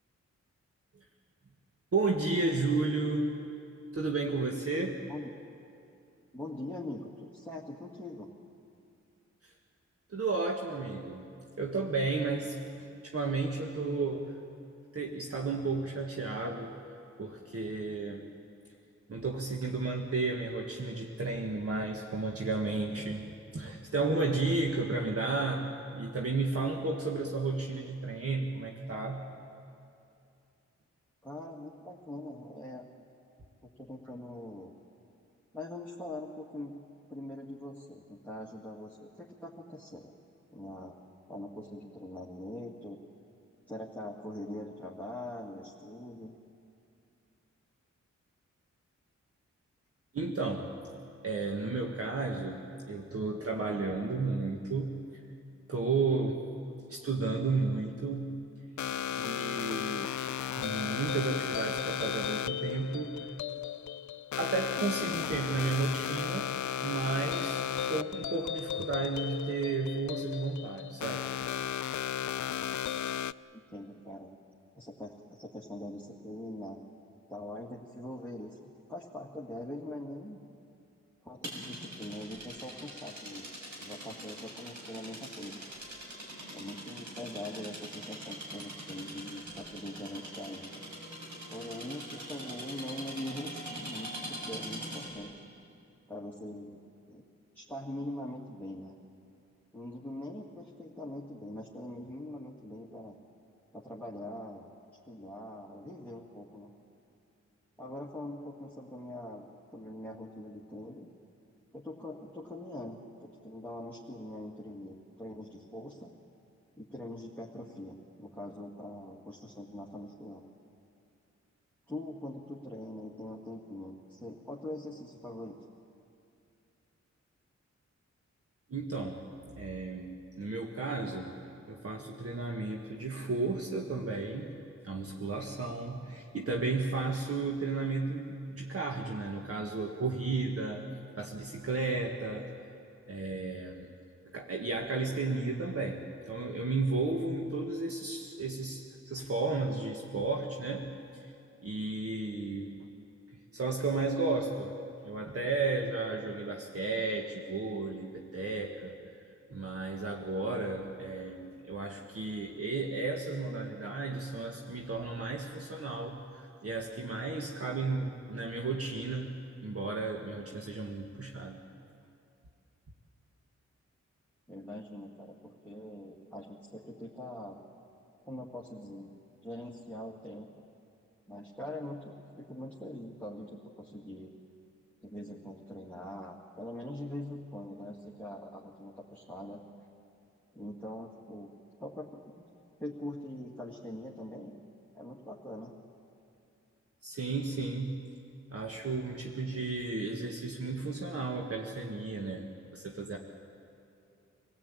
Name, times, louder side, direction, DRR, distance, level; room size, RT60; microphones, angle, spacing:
voice 1, 1.9-3.3 3.9-5.0 9.4-9.5 10.1-11.3 11.6-14.4 14.9-16.7 17.2-18.3 19.1-25.7 25.9-29.2 50.1-50.7 51.2-55.0 55.7-56.4 56.7-58.3 59.2-60.1 60.5-63.3 64.4-66.5 66.8-71.3 128.7-131.3 131.7-134.5 134.8-140.9 141.2-142.5 143.1-143.9 144.3-151.3 151.6-152.8 153.5-154.7 155.0-159.0 159.5-169.4 169.6-171.6 197.0-198.0 198.5-203.2, right 3 dB, 55° right, 1 dB, 1.7 m, -33 dB
voice 2, 6.3-8.3 31.2-32.8 33.6-34.7 35.5-36.7 37.1-40.1 40.5-41.0 41.3-43.0 43.7-46.4 73.5-74.3 74.7-76.8 77.3-80.4 81.2-83.5 83.8-85.6 86.5-90.8 91.5-95.3 96.1-96.8 97.1-97.2 97.5-99.0 99.7-103.2 103.7-104.7 105.1-106.7 107.8-109.5 109.7-111.1 111.7-116.1 116.8-120.4 121.9-125.6 174.5-177.6 178.2-179.1 179.4-180.6 181.3-184.3 185.0-189.6 190.5-191.5 191.8-192.5 192.8-194.6 194.9-195.7, left 1 dB, 5° left, -3 dB, 2.1 m, -43 dB
sound 1, 58.8-73.3, left 9 dB, 80° left, 0.5 m, -35 dB
sound 2, 81.4-95.2, right 1 dB, 80° right, 7.2 m, -43 dB
26.0 x 17.5 x 8.9 m, 2.6 s
wide cardioid pair, 80°, 29 cm